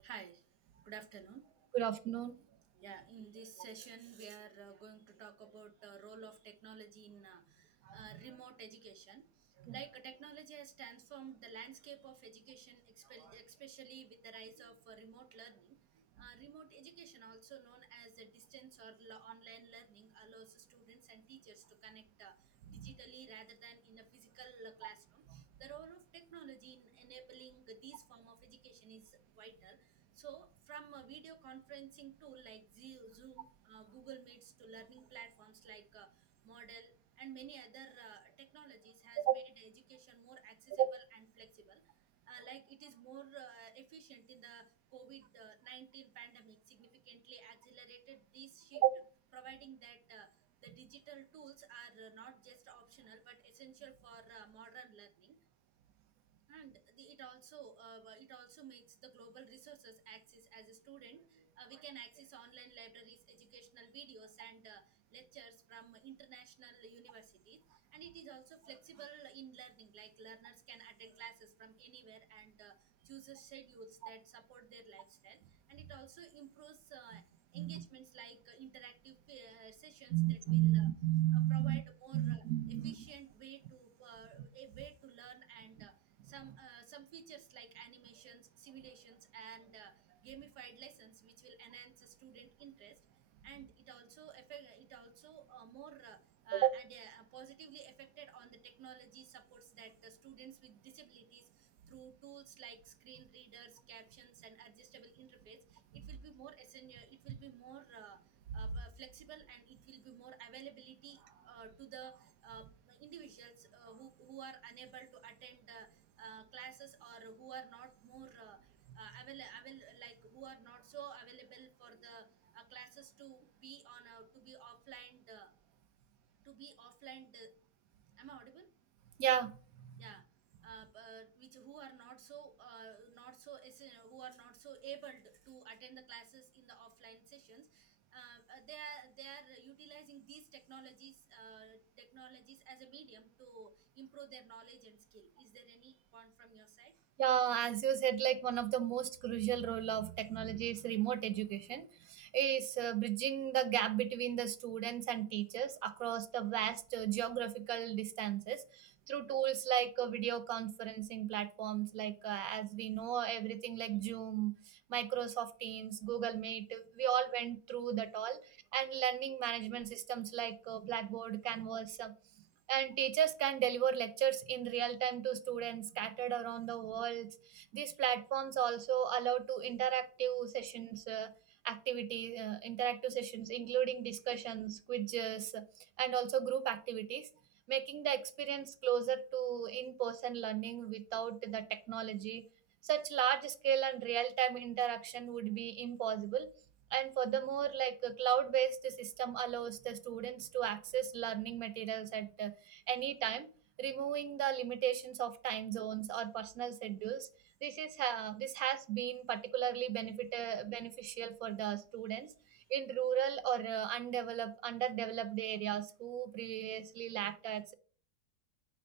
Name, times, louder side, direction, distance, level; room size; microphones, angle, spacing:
voice 1, 0.0-0.4 0.7-1.7 2.8-9.2 9.6-15.7 16.2-22.3 22.7-29.8 30.2-36.1 36.4-36.9 37.2-41.8 42.3-48.8 49.3-50.3 50.6-55.4 56.5-64.8 65.1-67.6 67.9-72.7 73.0-75.4 75.7-77.2 77.5-80.9 81.3-85.9 86.2-93.0 93.4-96.2 96.4-108.2 108.5-118.6 118.9-125.5 126.4-127.5 128.2-128.7 130.0-130.2 130.6-146.9 177.9-178.0 212.5-212.6, right 8 dB, 90° right, 1.4 m, -53 dB
voice 2, 1.7-2.4 9.6-9.7 22.8-22.9 39.2-39.4 40.8-40.9 48.8-48.9 77.5-77.8 80.1-81.8 82.1-82.9 96.5-96.7 129.2-129.5 129.8-129.9 147.2-172.1 172.7-181.3 181.6-187.3 187.7-192.4 192.8-196.5 196.9-203.5 203.8-207.3 207.6-212.3 212.7-217.7, right 11 dB, 70° right, 1.0 m, -35 dB
5.1 x 4.3 x 5.2 m
omnidirectional pair, 1.7 m